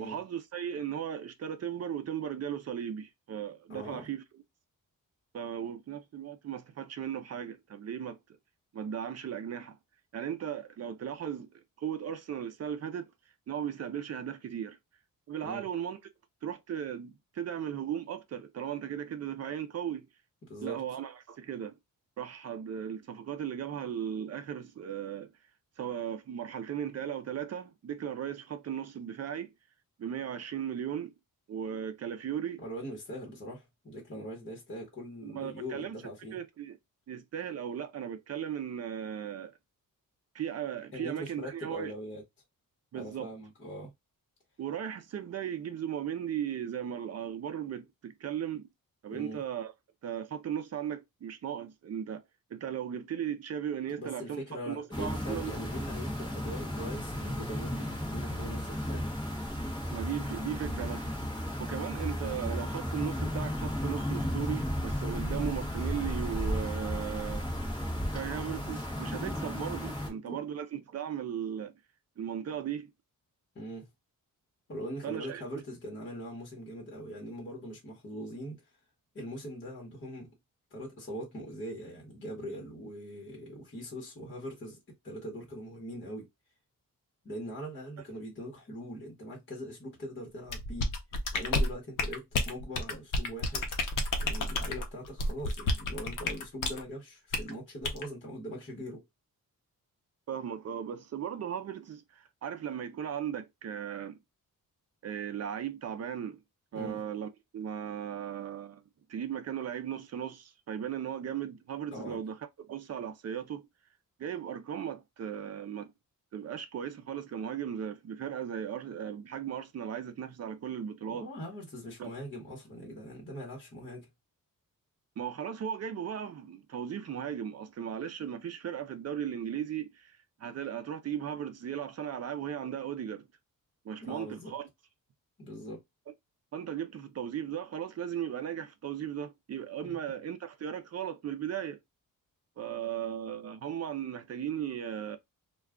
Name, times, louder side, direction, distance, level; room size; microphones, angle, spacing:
voice 1, 0.0-4.2 5.3-8.2 8.7-9.8 10.1-11.5 11.8-13.1 13.5-14.8 15.3-16.0 16.4-20.1 20.6-21.8 22.2-25.3 25.8-29.5 30.0-31.1 31.5-32.6 35.2-36.0 36.3-36.8 37.1-39.5 40.3-41.9 42.9-43.3 44.6-48.7 49.0-49.7 50.0-52.2 52.5-55.5 59.9-61.1 61.6-67.5 68.1-71.7 72.2-72.9 75.0-75.4 100.3-104.2 105.0-106.4 106.7-108.8 109.1-112.4 112.7-113.6 114.2-115.9 116.3-121.3 122.0-122.1 125.2-133.3 133.8-134.7 136.5-141.8 142.6-145.2, right 9 dB, 45° right, 0.5 m, -37 dB
voice 2, 3.7-4.1 15.4-15.6 20.5-20.8 32.6-36.4 40.9-42.2 42.9-43.9 49.1-49.4 54.0-59.1 70.0-70.4 73.5-73.9 74.7-78.6 79.1-80.3 80.7-84.8 85.0-86.3 87.2-90.9 91.3-93.7 94.2-99.0 106.7-107.0 111.9-112.2 121.2-124.1 134.0-134.5 135.4-135.8 139.8-140.0, equal, 35° left, 1.0 m, -42 dB
sound 1, 54.9-70.1, equal, 10° left, 0.8 m, -34 dB
sound 2, 90.5-96.8 97.3-97.5 97.8-98.1, left 2 dB, 65° left, 0.7 m, -30 dB
2.3 x 2.3 x 3.5 m
wide cardioid pair, 155°, 35 cm